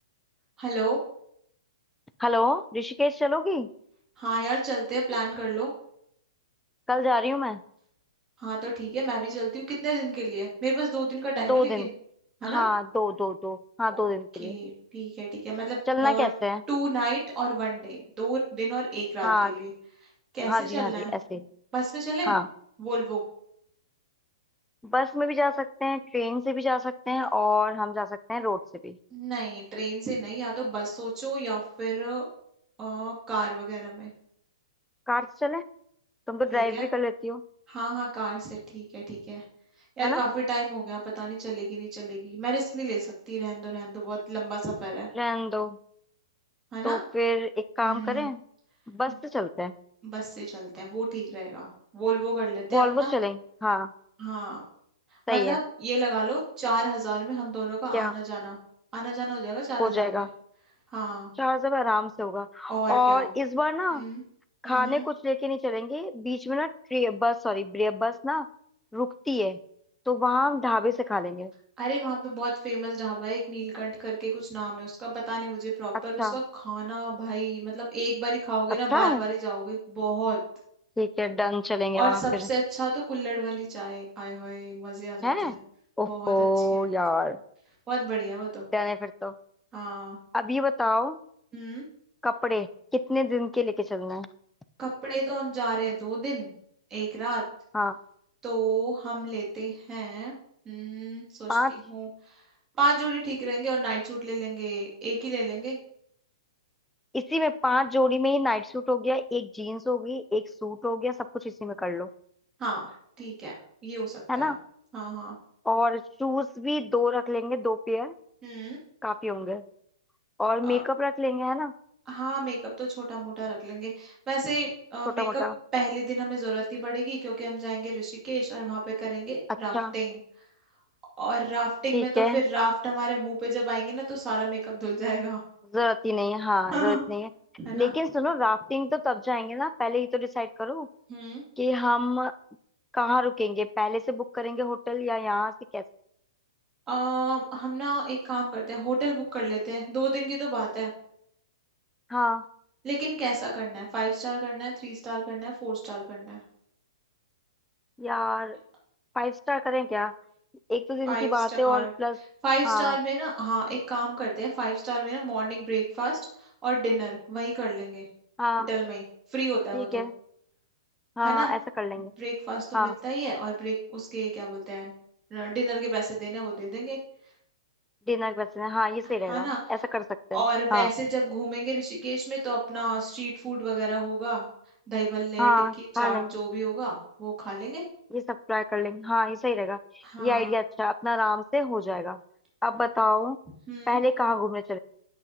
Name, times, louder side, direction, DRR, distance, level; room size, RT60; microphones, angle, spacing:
voice 1, 0.6-1.0 4.2-5.7 8.4-11.9 12.4-12.6 13.9-14.0 14.4-16.3 16.7-19.7 20.3-21.2 21.7-22.3 22.8-23.2 29.1-32.3 32.8-34.1 36.5-36.9 37.7-39.4 40.0-45.1 46.7-47.0 47.8-48.3 50.0-53.1 54.2-54.6 55.3-58.6 58.9-60.2 60.9-61.3 62.7-63.3 63.9-64.2 64.6-65.0 71.8-80.4 81.9-85.6 86.0-86.9 87.9-88.6 89.7-90.2 91.5-91.8 94.8-96.5 96.9-97.4 98.4-100.4 100.7-101.6 101.9-102.1 102.8-105.8 112.6-113.5 113.8-114.5 114.9-115.4 118.4-118.8 120.7-120.8 122.1-125.4 125.7-130.2 131.2-135.4 136.7-137.0 137.6-137.9 141.1-141.4 146.9-150.9 152.8-156.4 161.1-161.9 162.4-168.1 168.7-169.0 169.3-170.0 171.2-171.5 172.2-174.9 175.3-177.0 179.3-179.7 180.3-184.5 184.9-185.5 185.8-187.8 190.0-190.5 193.7-194.0, right 3 dB, 15° right, -5 dB, 2.3 m, -30 dB
voice 2, 2.2-3.7 6.9-7.6 11.5-11.9 12.4-14.6 15.9-16.6 19.2-19.5 20.5-21.0 21.3-21.4 22.3-22.5 24.8-29.0 35.1-35.6 36.3-37.4 40.0-40.2 45.1-45.8 46.8-48.4 48.9-49.7 52.7-53.9 55.3-55.6 57.9-58.1 59.8-60.3 61.4-64.0 64.6-68.5 68.9-69.6 70.1-71.5 76.2-76.4 78.9-79.2 81.0-82.5 85.2-85.6 86.0-87.4 88.7-89.3 90.3-91.2 92.2-94.3 97.7-98.0 101.5-101.7 107.1-112.1 114.3-114.6 115.7-118.1 119.0-119.6 120.4-121.7 125.1-125.5 129.7-129.9 131.9-132.4 135.7-137.3 137.7-140.9 141.6-142.3 142.9-145.8 152.1-152.4 158.0-158.6 159.2-160.1 160.7-162.2 162.6-163.0 168.4-168.7 169.7-170.1 171.2-172.1 172.7-172.9 178.1-180.1 180.3-180.4 180.7-180.9 185.4-186.3 188.1-192.2 192.6-193.4 193.9-194.8, left 2 dB, 5° left, 12 dB, 0.3 m, -27 dB
10.0 x 8.1 x 2.8 m, 0.70 s
hypercardioid pair, 155°, 3 cm